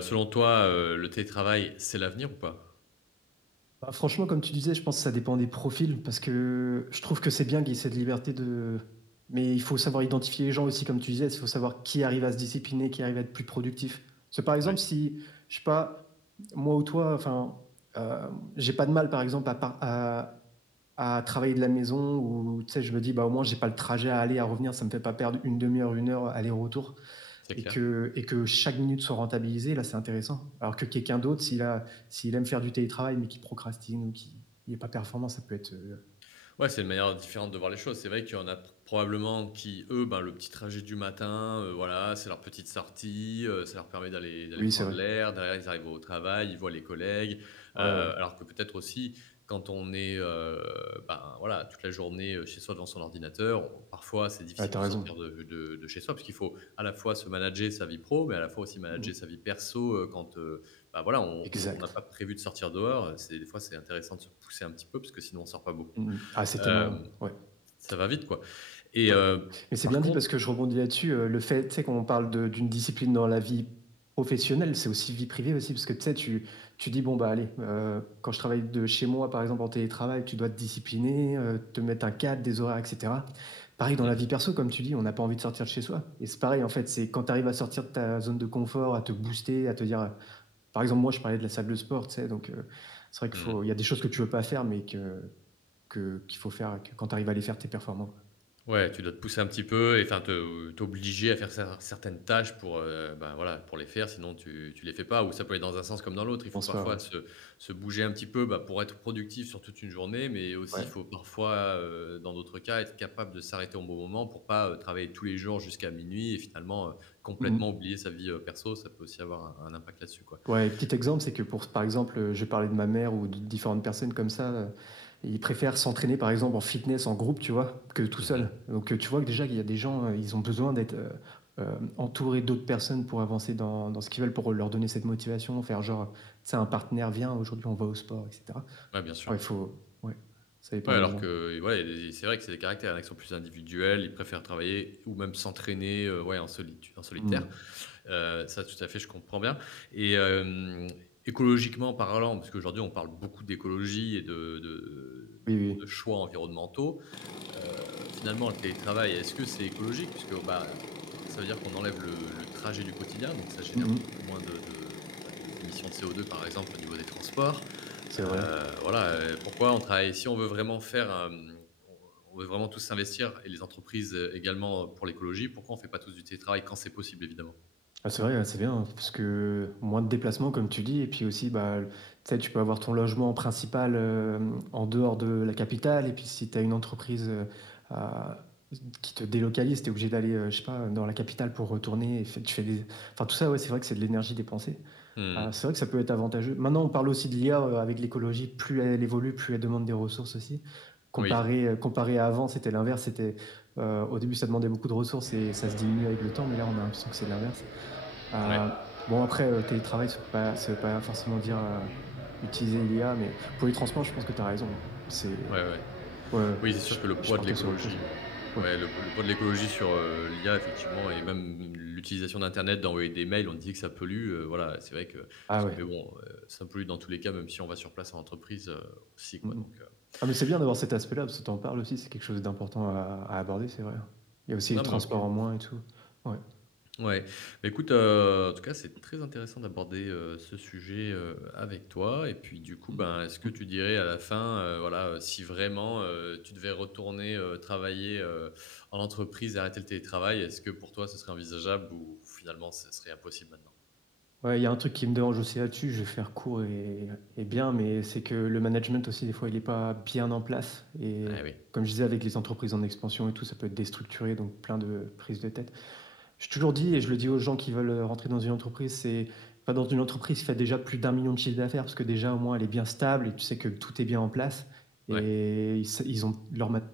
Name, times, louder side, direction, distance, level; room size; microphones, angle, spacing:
voice 1, 0.0-2.6 14.6-14.7 27.4-27.8 36.2-60.6 60.9-61.9 62.2-67.0 67.8-69.4 69.9-70.2 84.0-84.2 93.3-93.5 98.7-116.9 117.2-120.4 128.2-128.4 138.9-139.3 140.9-151.0 151.3-155.4 155.9-160.9 161.2-163.9 164.2-175.8 176.1-177.5 195.2-195.5 201.2-201.4 208.4-208.6 215.5-215.8 216.1-216.3 216.6-218.2 218.5-225.5 225.8-229.7 230.1-230.4 234.7-235.3 237.0-253.6 261.3-261.5 275.1-275.2, left 7 dB, 90° left, 0.4 m, -33 dB
voice 2, 3.8-8.9 9.3-14.0 14.3-15.9 16.4-17.6 17.9-20.3 21.0-34.4 34.7-36.0 44.6-45.0 47.8-48.1 54.6-55.1 59.0-59.1 61.5-61.8 66.0-67.0 67.2-67.3 69.7-73.6 74.2-90.4 90.7-95.3 95.9-98.1 106.5-107.0 110.7-110.9 117.4-117.6 120.5-138.9 139.3-139.8 140.0-140.1 140.7-141.2 147.2-147.4 155.5-155.8 163.7-164.1 168.1-168.5 178.0-188.4 188.7-208.1 208.3-208.7 209.1-211.9 212.5-214.8 215.1-215.6 216.3-218.0 218.6-218.7 225.5-225.8 229.4-229.6 230.2-234.1 234.5-236.4 242.9-243.0 254.4-261.4 261.7-274.8 275.1-276.8, right 2 dB, 20° right, 0.4 m, -30 dB
sound 1, 157.1-169.8, left 2 dB, 25° left, 0.7 m, -43 dB
sound 2, 205.2-221.2, right 1 dB, 65° right, 2.2 m, -39 dB
11.0 x 4.3 x 4.9 m
head